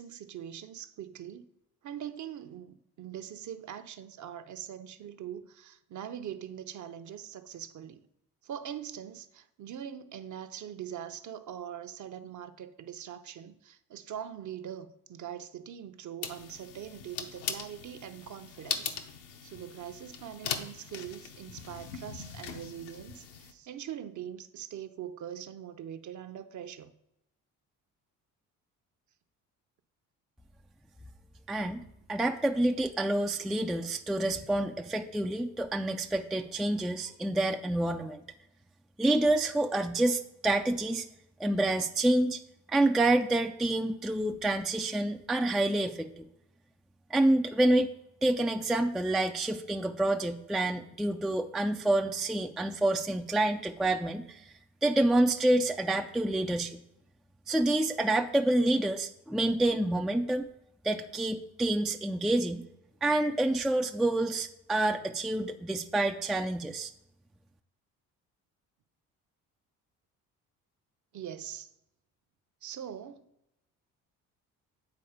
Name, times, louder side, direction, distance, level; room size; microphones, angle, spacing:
voice 1, 0.0-1.4 1.8-8.0 8.4-19.1 19.4-26.9 71.1-71.7 72.6-73.2, right 9 dB, 40° right, 0.7 m, -42 dB
sound 1, 16.2-23.5, left 7 dB, 70° left, 1.0 m, -40 dB
voice 2, 31.5-31.8 32.1-38.2 39.0-41.1 41.4-42.4 42.7-46.3 47.1-47.9 48.2-54.4 54.8-56.8 57.5-60.4 60.8-62.6 63.0-66.9, right 1 dB, ahead, 0.4 m, -28 dB
8.6 x 4.2 x 4.9 m
hypercardioid pair, 50°, 44 cm